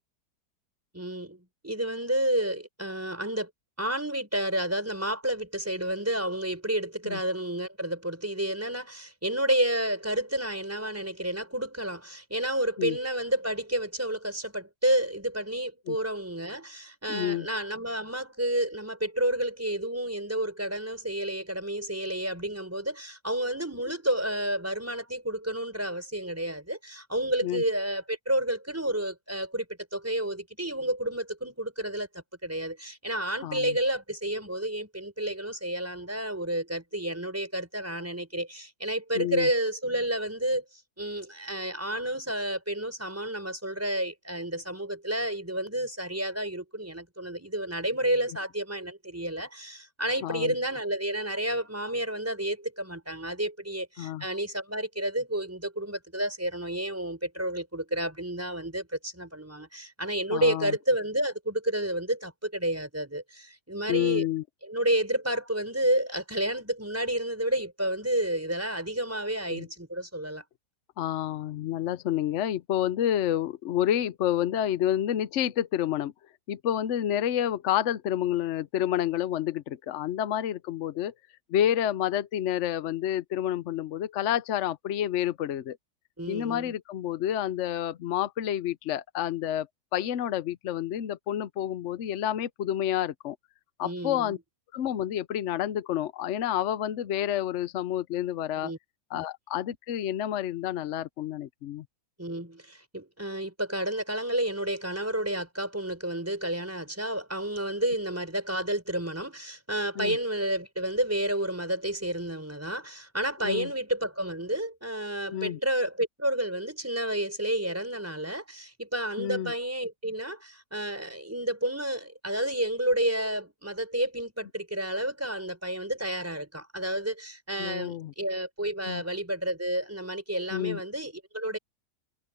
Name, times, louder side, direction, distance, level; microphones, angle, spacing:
voice 1, 0.9-3.5 3.8-32.1 32.4-40.6 41.0-64.3 64.6-70.4 86.2-86.7 93.8-94.4 98.6-98.8 99.1-99.2 102.2-131.6, right 1 dB, 10° right, 5.4 m, -30 dB
voice 2, 17.1-17.5 27.4-27.6 33.4-33.7 39.1-39.5 50.2-50.5 54.0-54.2 60.3-60.7 63.9-64.4 69.5-69.7 71.0-76.1 76.5-81.1 81.5-85.8 86.3-89.7 89.9-93.4 93.8-94.4 94.7-98.7 99.1-101.8 110.0-110.2 113.4-113.7 115.3-115.6 119.2-119.5 127.6-128.1 128.9-129.0 130.5-130.8, left 11 dB, 65° left, 0.7 m, -29 dB
omnidirectional pair, 1.9 m